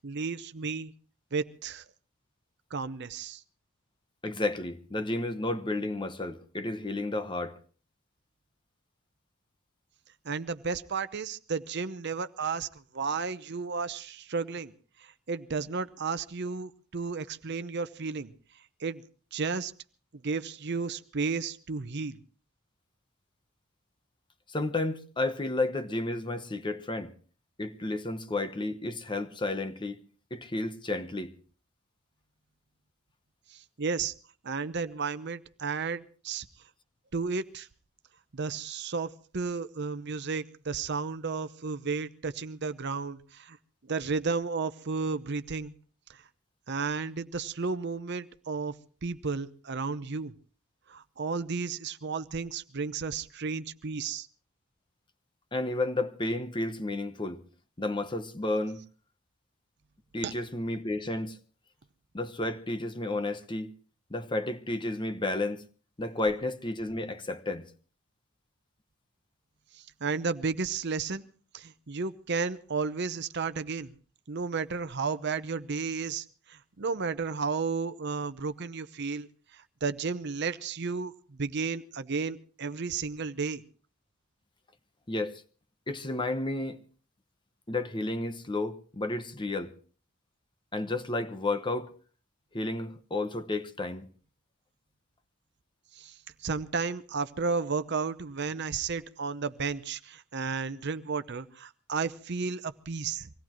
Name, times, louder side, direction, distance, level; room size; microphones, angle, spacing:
voice 1, 0.0-0.9 1.3-1.8 2.7-3.4 10.2-14.7 15.0-18.3 18.8-19.0 19.3-19.7 20.1-22.2 33.5-34.1 34.4-36.5 37.1-37.7 38.3-43.6 43.8-45.7 46.1-46.2 46.7-48.8 49.0-50.3 50.9-54.3 60.2-60.3 69.7-71.2 71.5-73.9 74.3-83.6 95.9-103.3, right 4 dB, 55° right, 0.7 m, -33 dB
voice 2, 4.2-7.6 24.5-27.1 27.6-30.0 30.3-31.3 55.5-57.4 57.8-58.8 60.1-61.4 62.1-63.7 64.1-65.6 66.0-67.7 85.1-85.4 85.9-86.8 87.7-89.7 90.7-91.9 92.5-94.1, left 2 dB, 20° left, 0.9 m, -32 dB
25.0 x 18.0 x 3.0 m
head